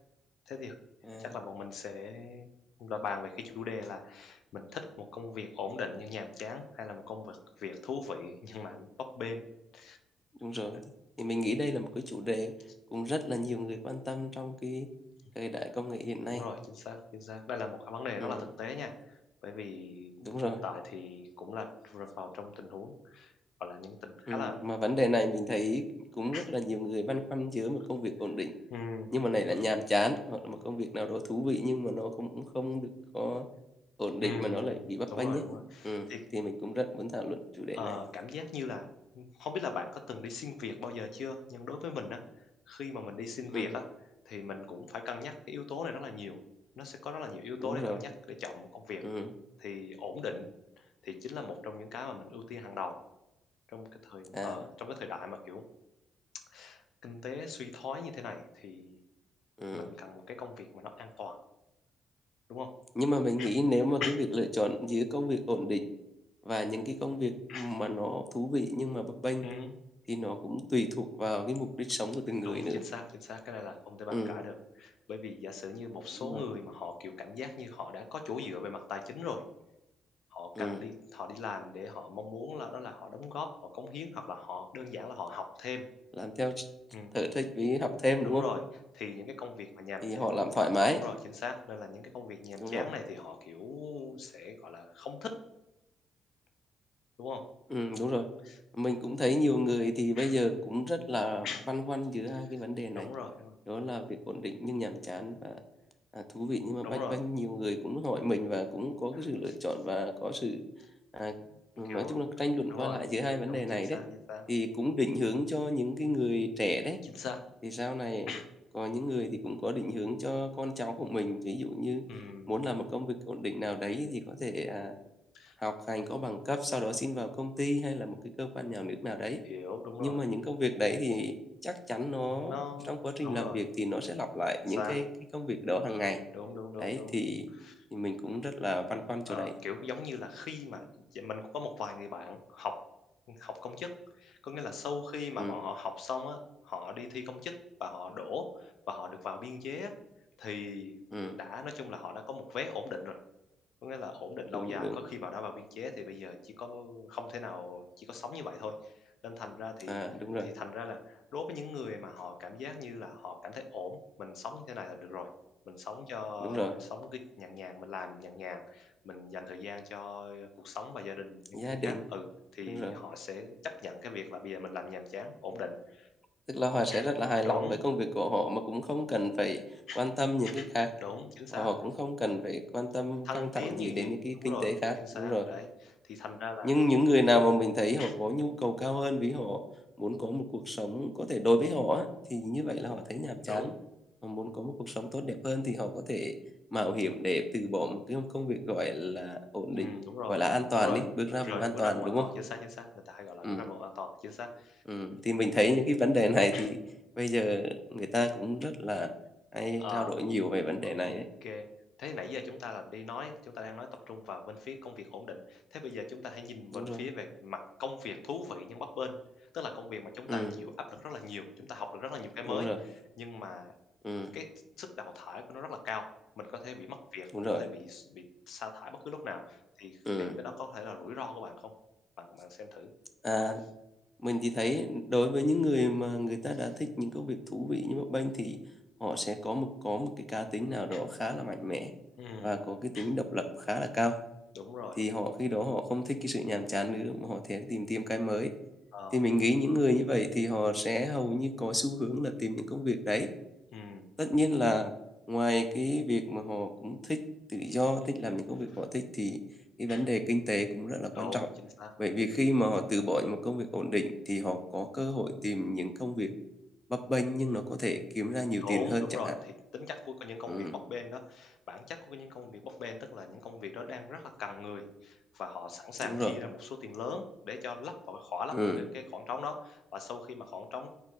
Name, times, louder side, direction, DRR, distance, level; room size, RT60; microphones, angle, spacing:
voice 1, 1.2-2.5 2.8-9.4 9.7-10.0 16.3-23.3 23.6-24.5 26.3-26.5 28.7-29.1 34.2-36.3 37.7-38.9 39.1-42.2 42.7-43.8 44.2-46.4 46.8-49.0 49.6-50.5 50.8-53.0 53.7-55.6 56.5-59.0 59.7-61.4 62.5-62.7 63.4-63.5 64.0-64.1 67.5-67.7 69.4-69.8 72.4-79.4 80.3-85.8 86.9-87.1 88.2-88.6 88.9-90.6 90.9-95.3 97.2-97.4 98.4-98.6 100.1-100.4 101.4-101.7 102.9-103.5 106.8-107.2 109.1-109.6 111.5-111.6 111.8-112.3 112.7-113.0 113.5-114.5 117.0-117.4 118.3-118.5 122.1-122.6 125.3-125.6 129.4-130.2 132.3-133.7 134.6-135.0 136.3-137.1 137.6-137.8 139.3-140.9 141.1-142.8 143.3-149.9 150.4-151.0 151.3-153.2 153.8-159.9 160.4-165.3 165.7-172.3 172.5-176.1 176.9-177.1 177.4-177.8 179.9-180.0 180.4-180.7 181.0-181.7 182.9-186.8 188.0-188.1 193.4-193.8 199.7-200.4 200.7-201.0 201.4-204.8 206.5-206.7 209.8-210.2 210.8-211.7 212.0-223.7 224.3-224.5 224.8-226.1 226.4-231.7 232.2-232.9 236.6-236.7 240.9-241.0 242.2-242.5 242.9-243.1 244.5-245.0 248.9-249.4 253.7-254.1 258.7-258.9 259.9-260.1 261.1-262.0 268.6-280.9, left 5 dB, 75° left, 8 dB, 0.8 m, -41 dB
voice 2, 10.4-10.8 11.2-12.5 12.9-14.9 15.4-16.4 18.2-18.3 20.2-20.6 24.3-25.8 26.2-28.5 29.1-32.9 33.1-33.5 34.0-35.4 35.8-38.0 43.5-43.7 47.6-48.0 49.0-49.3 54.3-54.6 59.6-59.9 63.0-64.0 64.3-65.9 66.5-69.5 70.1-72.8 74.1-74.3 76.3-76.4 80.6-80.8 86.2-86.6 87.1-88.4 90.0-91.0 92.6-92.9 97.7-98.3 98.8-103.1 103.7-105.6 106.1-110.6 111.1-111.3 111.8-114.0 114.5-117.0 117.8-118.3 118.7-122.0 122.5-124.9 125.6-129.4 130.0-131.3 131.6-132.5 132.9-135.0 135.3-136.2 136.8-137.5 137.9-139.5 145.4-145.5 151.1-151.4 154.5-155.0 159.9-160.5 166.4-166.7 171.5-172.0 172.7-173.0 176.5-179.6 180.0-180.9 181.5-185.5 186.6-189.6 190.0-193.7 194.2-196.3 196.7-199.9 200.3-202.2 203.4-203.6 204.9-206.8 207.2-209.1 209.5-211.2 216.7-217.0 220.3-220.5 222.5-222.8 224.0-224.3 227.3-227.6 230.1-230.3 233.2-233.6 234.2-238.6 239.0-241.9 242.4-244.2 245.0-248.5 249.1-253.3 254.2-254.9 255.3-257.2 257.5-259.4 259.8-261.5 262.0-266.3 266.9-269.3 270.5-270.7 276.1-276.3 278.5-278.8, left 1 dB, 20° left, 9 dB, 0.8 m, -31 dB
6.5 x 4.7 x 5.5 m, 0.89 s
cardioid pair, 90°, 0 cm